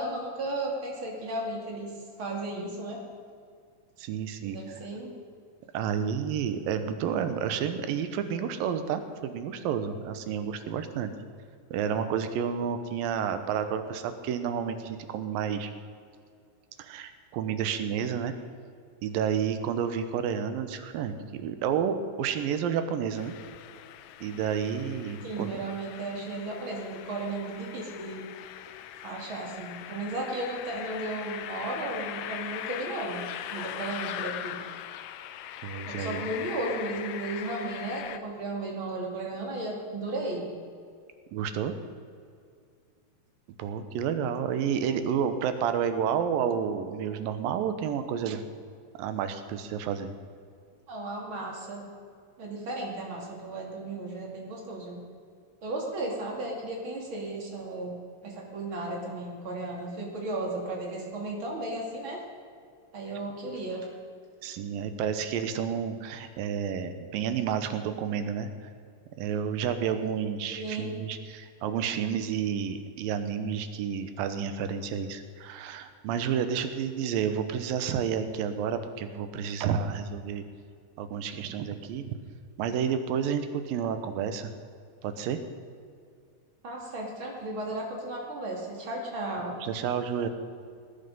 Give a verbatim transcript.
Eu nunca pensei que realmente eles fazem isso, né? Sim, sim. Deve ser. Aí, é muito, eu achei, e foi bem gostoso, tá? Foi bem gostoso. Assim, eu gostei bastante. Era uma coisa que eu não tinha parado para pensar, porque normalmente a gente come mais comida chinesa, né? E daí, quando eu vi coreano, eu disse, "Ah, que- é ou o chinês ou o japonês, né? E daí, Sim, pô, geralmente é chinês e japonês, mas o coreano é muito difícil de achar, assim. Pelo menos aqui onde eu, te- onde eu moro, eu pra mim nunca vi não, comida coreana por aqui. A pois gente só é, comeu miojo mesmo, desde ramen, né? Que eu comprei uma vez na loja coreana e adorei. gostou? Pô, que legal. E ele, o preparo é igual ao meu normal ou tem uma coisa a mais que precisa fazer? Não, a massa é diferente, a massa do, é do miojo é bem gostoso. Eu gostei, sabe? Eu queria conhecer essa, essa culinária também coreana. Fui curiosa para ver que eles comem tão bem assim, né? Aí eu queria. Sim, aí parece que eles estão é, bem animados quando estão comendo, né? Eu já vi alguns Sim, filmes, alguns filmes e, e animes que fazem referência a isso. Mas, Júlia, deixa eu te dizer, eu vou precisar sair aqui agora porque eu vou precisar resolver algumas questões aqui. Mas daí depois a gente continua a conversa. Pode ser? tá certo, tranquilo. Bora lá continuar a conversa. Tchau, tchau. Tchau, tchau, Júlia.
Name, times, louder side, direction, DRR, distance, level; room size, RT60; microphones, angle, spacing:
voice 1, 0.0-1.9 2.2-3.0 4.4-5.1 25.2-28.2 29.0-33.2 33.5-34.6 35.9-40.5 50.9-51.9 52.4-55.0 55.6-57.9 58.2-62.2 62.9-63.8 70.5-70.9 86.6-89.6, right 2 dB, 40° right, -1 dB, 3.1 m, -34 dB
voice 2, 4.0-4.8 5.7-11.1 11.7-15.7 16.8-18.3 19.0-23.3 24.2-25.6 35.6-36.2 41.3-41.7 43.6-48.4 49.0-50.1 64.4-68.5 69.2-80.4 81.0-82.2 82.6-84.5 85.0-85.4 89.6-90.3, right 7 dB, 90° right, 9 dB, 2.7 m, -30 dB
sound 1, 23.2-38.2, left 11 dB, 80° left, 1.7 m, -40 dB
19.0 x 10.5 x 5.4 m, 2.2 s
omnidirectional pair, 4.0 m